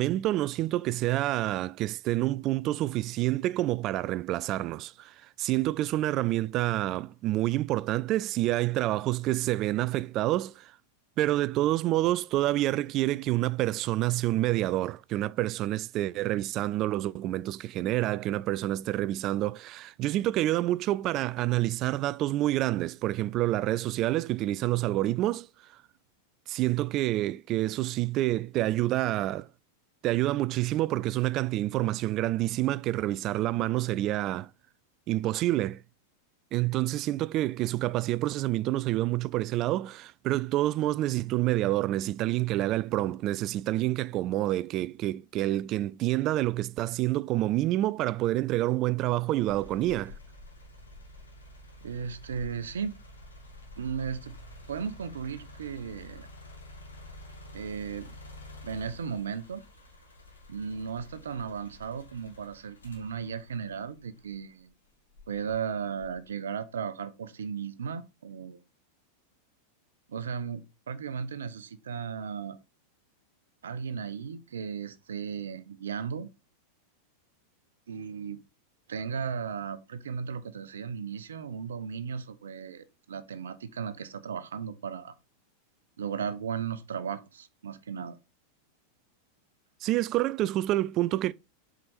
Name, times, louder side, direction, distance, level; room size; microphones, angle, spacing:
voice 1, 0.0-10.7 11.2-25.5 26.5-29.5 30.0-34.5 35.1-35.8 36.5-50.1 89.8-91.3, right 15 dB, 35° right, 0.3 m, -28 dB
tractor motor stopping, 49.5-64.5 65.1-66.3, left 1 dB, 75° left, 2.1 m, -49 dB
voice 2, 51.8-53.0 53.8-54.4 54.7-56.3 57.5-58.1 58.6-59.6 60.5-64.7 65.3-68.6 70.1-72.6 73.6-76.3 77.9-78.4 78.9-85.1 86.0-88.2, right 6 dB, 65° right, 0.8 m, -36 dB
7.6 x 5.1 x 4.2 m
figure-of-eight pair, 90°, 0 cm